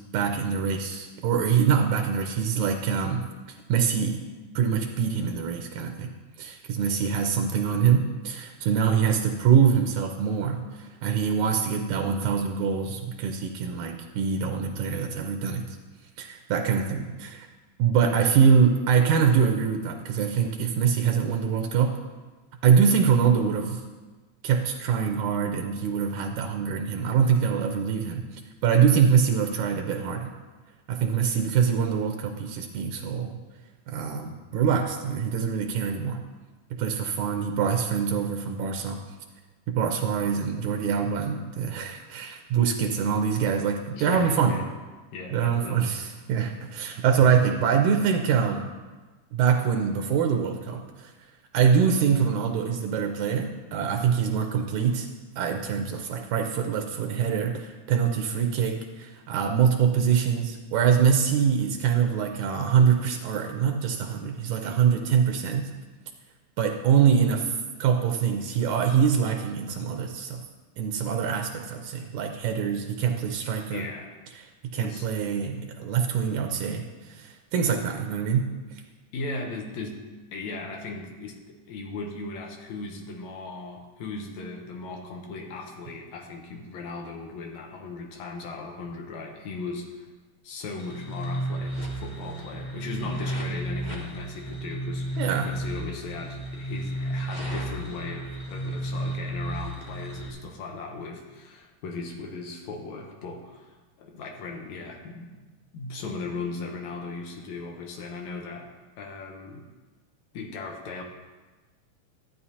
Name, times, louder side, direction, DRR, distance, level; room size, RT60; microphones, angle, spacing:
voice 1, 0.1-3.3 3.7-4.2 4.6-6.1 6.4-15.8 16.2-17.5 17.8-21.9 22.6-23.8 24.4-28.2 28.6-30.3 30.9-33.4 33.9-36.2 36.7-39.0 39.7-44.5 45.3-48.7 49.3-51.1 51.5-55.1 55.4-65.7 66.6-70.4 70.8-73.9 74.7-78.5 78.7-78.8 95.2-95.5, right 7 dB, 80° right, 3 dB, 2.0 m, -24 dB
voice 2, 43.9-44.7 45.1-45.9 73.7-74.1 74.8-75.1 79.1-80.0 80.3-81.4 81.7-90.1 90.4-105.4 105.7-108.7 109.0-109.7 110.3-111.0, left 3 dB, 75° left, 2 dB, 2.2 m, -37 dB
sound 1, 90.8-100.3, right 1 dB, 45° left, 0.5 m, -33 dB
12.5 x 9.3 x 2.8 m, 1.3 s
omnidirectional pair, 3.5 m